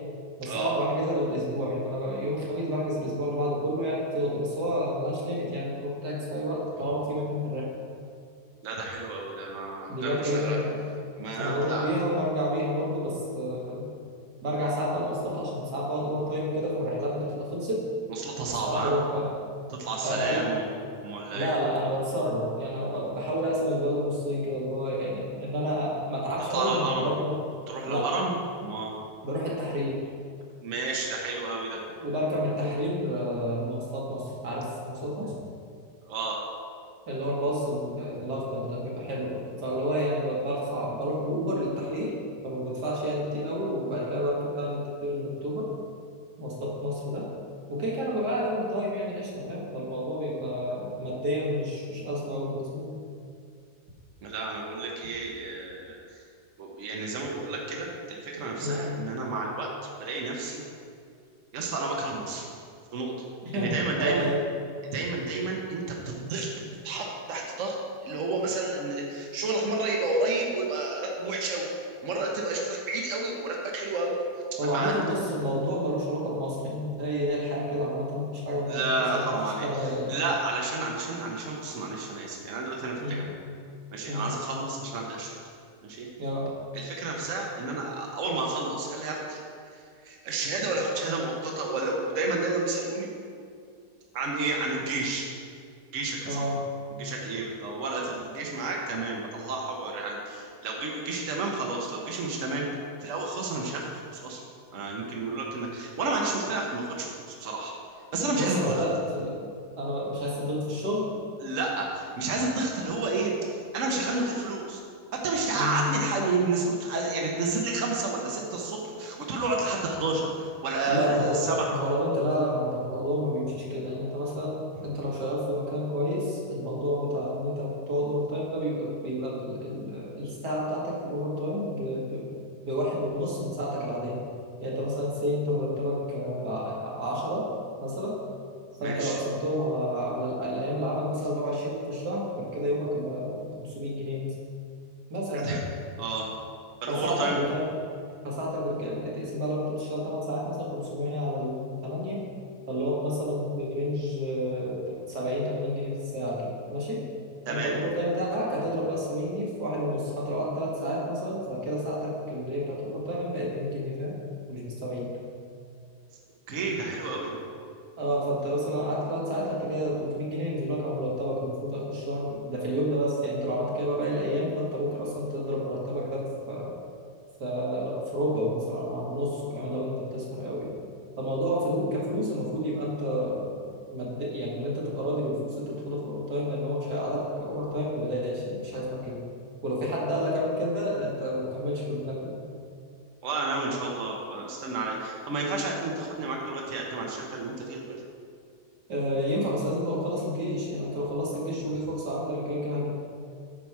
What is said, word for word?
بس انا اه بحجزها بالاسبوع، يعني انا يوم الخميس بحجز الاسبوع اللي بعده كله يعني احتياطي، بس هو ملهاش ليميت يعني، تروح تحجز في اي وقت طالما في منك الرحله. لا ده حلو قوي ده، ما دي بجد برضه شغال. ايه، ما انا بروح بتاع. بيها وبرجع بيها برضه، بس آه، برجع ساعات بالمواصلات عشان ساعات باخد اوفر تايم وكده، فالرحلات بتبقى خلصت. مواصلاتها صعبة فساعات ها؟ بروح بقى. تطلع اه السلام لا و... ولا لا ايه؟ لا لا، انا بتصرف يعني، انا ب- بحاول اقسم البلد نصين كده، اللي هو يعني ان انا ما اتعبش تطلع قوي من للهرم، برضه. تروح لا للهرم ما. بروح التحرير، ماشي ده حلو قوي ده. وبركب من التحرير آه، لمواصلات مصر، عارف مواصلات مصر؟ اه اللي هو الباص ال- الاخضر ده بيبقى حلو برضه، فاللي هو يعني ب- برفع بروح باوبر للتحرير، فما بدفعش يعني كتير قوي، وبعد كده بركب بقى من التحرير لاكتوبر مواصلات مصر ده. وكده كده انا ببقى قاعد اوفر تايم يعني قشطه، فاهم؟ فالموضوع بيبقى ماديا مش مش ازمه قوي بالنسبه لي. لا انا بقول لك ايه، آه، يعني زي ما بقول لك كده، الفكرة مم. نفسها ان انا مع الوقت بلاقي نفسي، يا اسطى انا بكره مصر في نقطة، ان دايما اه دايما، يعني. دايما دايما انت بتضغط، بتتحط تحت ضغط، اللي هو مثلا ان شغلك مره يبقى قريب ويبقى راتبه وحش قوي، مره تبقى شغلك بعيد قوي وراتبك حلو قوي. هو عامة فانت بص، الموضوع ملوش علاقة بمصر يعني، هي هي الحياة كده عامة، مفيش حاجة ما لا مصر حرام مفيش عليك. حاجة دايمة يعني. لا علشان علشان علشان بص معلش انا اسف، يعني انا دلوقتي انا في مم. الجامعة، ماشي، انا مم. عايز اخلص عشان ابدا الشغل، ماشي. يا الفكرة نفسها ان انا اول ما اخلص هل هاخد الشهادة ولا اخد شهادة مؤقتة ولا، ودايما دايما بيسألوني عن ايه، عن الجيش. جيشك يا اه صاحبي، جيشك ايه، لو ورقة الجيش معاك تمام بطلعها ووريها لك، لو جي- جيشي تمام خلاص، لو جيشي مش تمام في الاول خالص انا مش هاخد فلوس اصلا. انا يمكن يقول لك انك، وانا ما عنديش مشكلة اخد ما اخدش فلوس بصراحة، بس انا مش عايز بص انا الضغط. بدأت، انا ب- مش عايز تضغط في الشغل. لا مش عايز الضغط اللي هو ايه، انا مش شغال من غير فلوس، انت مش مم. هقعدني الح... نز- يعني تنزل لي خمسة ولا ستة الصبح وتقول لي اقعد لحد حداشر لا ما ولا هو سبعة. ما هو لو انت، لا لا، ما هو انت الموضوع ما بيمشيش كده يعني. انت مثلا انت لو شغال في مكان كويس، الموضوع بتاع ان انت بتقعد اوفر تايم ده بيبقى بيبقى ال... ال... الساعة بتاعتك في الاوفر تايم ب... ب... بواحد ونص من ساعتك العادية. يعني انت مثلا سي انت مرتبك آه، ب... بعشرة مثلا، فانت لو ماشي. قسمتهم على على ال- الايام العمل مثلا اللي هو عشرين يوم في الشهر، فانت كده يومك ب خمسمية جنيه مثلا، مثلا يعني. اه فالاوفر فساعتك تايم. بكام؟ فساعتك بك- بتتقسم بقى، لو انت بتشتغل تمن ساعات مثلا خمسمية على ال تمانية، فاللي هو مثلا برينج آه، سبعين تمانين جنيه في الساعة كده، ماشي. فانت تمام. الاوفر تايم بتاعك هتضرب بقى سبعين جنيه في واحد ونص، فانت لو قعدت تلات ساعات مثلا، فكده ساعتك اللي هي بتاعت الاوفر تايم بقت ب مية جنيه، فاهم؟ مش ب سبعين. اوكي ده حلو قوي ده. اه فانت مثلا لو قعدت ثلاث ساعات، فانت كده تلتمية جنيه ينزلوا لك على مرتبك المفروض اخر الشهر ده في اليوم ده بس. يعني انت لو عملت كده بقى باقي الايام، فانت ممكن اصلا تضرب مرتبك ده في في في ربعه مثلا او نصه كمان لو انت بتسهر قوي يعني. فالموضوع فلو كفلوس المفروض يبقى انت مد... يعني ان انت تبقى راضي بالفلوس اللي انت بتاخدها في الاوفر تايم، لان هو مش هيقعدك اوفر تايم ببلاش يعني، مش حاجه اسمها كده. ولو في حد قال لك اعمل كده، انت ما تكملش بالمناسبه دي. وانا ناوي ان شاء الله استنى عليك. طب ما ينفعش يا ابني تاخدني معاك دلوقتي اقدم على الشركه اللي انت فيها دلوقتي؟ آه ينفع، بس لازم تبقى مخلص الجيش يعني. انت لو خلصت الجيش وجه فرصه عمل، انا كده كده هجيب.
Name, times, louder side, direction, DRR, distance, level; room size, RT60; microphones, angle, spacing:
voice 1, 0.4-7.7 9.9-10.8 11.4-13.9 14.4-17.8 18.5-19.3 20.0-20.5 21.3-27.3 27.9-28.1 29.2-30.0 32.0-35.3 37.1-42.1 42.4-45.7 46.4-47.3 47.7-53.0 58.6-58.9 63.4-64.4 74.6-78.7 79.0-80.1 83.0-83.3 84.1-84.3 86.2-86.5 96.3-96.6 108.3-109.4 109.8-111.1 115.5-115.8 120.9-121.4 121.7-132.4 132.6-134.2 134.6-137.5 137.8-138.1 138.8-144.3 145.1-145.6 146.9-147.7 148.2-152.2 152.7-157.1 157.5-164.1 164.5-165.1 168.0-176.7 177.4-180.7 181.2-183.5 183.9-189.2 189.6-192.4 198.9-202.9, equal, 80° right, -4 dB, 2.3 m, -30 dB
voice 2, 8.6-10.6 11.2-11.9 18.1-18.9 19.7-20.7 21.0-21.5 26.5-27.1 27.7-28.4 28.6-28.9 30.6-31.8 36.1-36.4 54.2-56.2 56.6-59.7 60.0-60.6 61.5-62.5 62.9-63.1 63.5-64.3 64.8-67.8 68.0-74.9 78.7-79.8 80.1-83.3 83.9-85.4 85.8-86.1 86.7-89.4 89.7-93.1 94.1-95.2 95.9-96.5 97.0-102.7 103.0-104.4 104.7-107.7 108.1-108.8 111.4-114.8 115.1-121.7 138.8-139.2 145.3-145.6 146.0-146.3 146.8-147.4 157.4-157.7 166.5-167.4 193.2-198.0, right 3 dB, 55° right, -1 dB, 1.3 m, -31 dB
9.4 x 5.9 x 4.7 m, 2.2 s
omnidirectional pair, 1.7 m